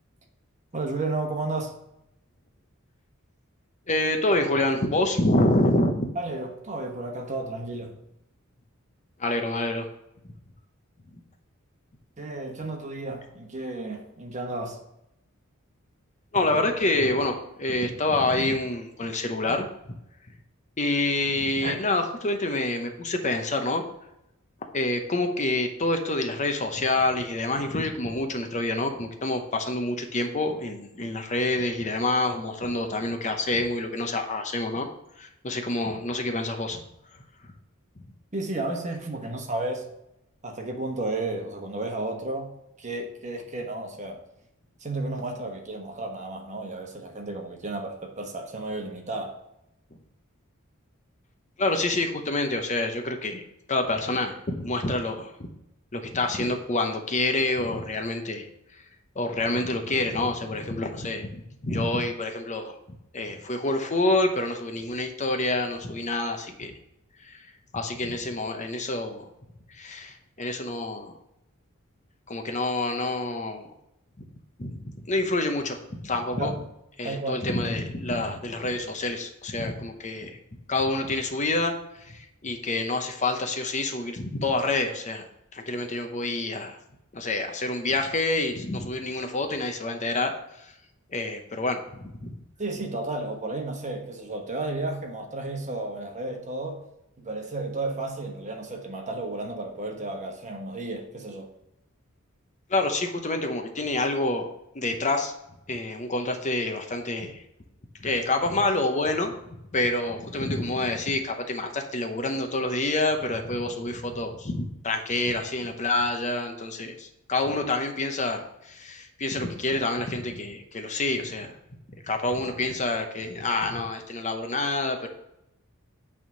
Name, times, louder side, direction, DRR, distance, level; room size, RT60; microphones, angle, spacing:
voice 1, 0.7-1.7 6.1-7.9 12.2-14.8 21.6-21.8 38.3-39.9 40.4-44.2 44.8-49.4 76.4-76.6 77.0-77.5 92.6-96.9 97.2-101.5, right 2 dB, 35° right, 3 dB, 1.2 m, -32 dB
voice 2, 3.9-6.1 9.2-9.9 16.3-19.7 20.8-23.8 24.7-34.9 35.2-36.8 51.6-55.5 55.9-58.5 58.7-58.8 59.2-62.8 63.1-66.7 67.2-67.5 67.7-69.3 69.7-71.1 72.3-73.7 74.6-76.5 77.0-80.4 80.7-85.3 85.5-86.8 87.1-90.7 91.1-92.3 102.7-104.5 104.7-105.3 105.7-107.4 108.0-109.3 109.7-121.6 122.0-125.1, left 2 dB, 35° left, 5 dB, 0.8 m, -27 dB
8.9 x 3.6 x 6.1 m, 0.83 s
head